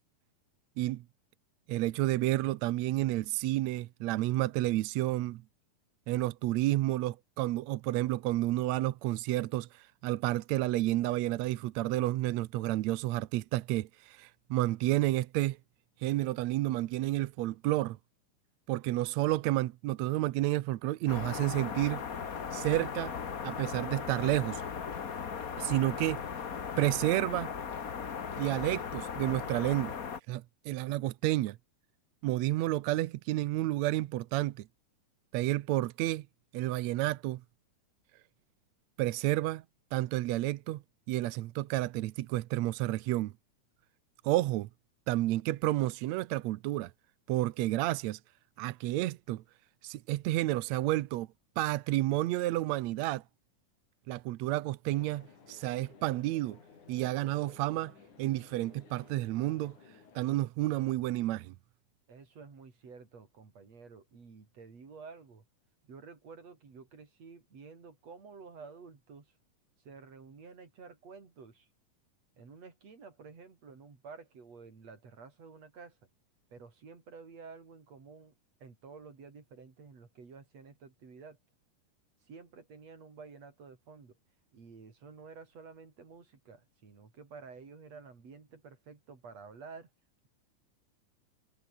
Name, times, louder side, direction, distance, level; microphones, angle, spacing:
voice 1, 1.7-5.4 6.1-15.6 16.0-18.0 18.7-22.0 22.5-23.2 23.4-24.6 25.6-26.2 26.8-27.5 28.4-29.9 30.3-31.6 32.2-34.7 35.3-36.3 36.5-37.4 39.0-39.6 39.9-40.8 41.1-43.3 44.2-44.7 45.1-46.9 47.3-48.2 48.6-49.4 49.8-51.3 51.6-53.2 54.1-56.6 56.9-59.8 60.1-61.5, right 16 dB, 75° right, 1.8 m, -30 dB
sound 1, 21.1-30.2, left 6 dB, 45° left, 1.2 m, -38 dB
sound 2, 54.9-60.4, left 5 dB, 65° left, 5.8 m, -57 dB
voice 2, 62.1-65.5 65.8-69.3 69.9-71.7 72.4-76.0 76.5-78.4 78.6-81.4 82.2-84.2 84.5-89.9, right 5 dB, 50° right, 5.4 m, -51 dB
omnidirectional pair, 3.7 m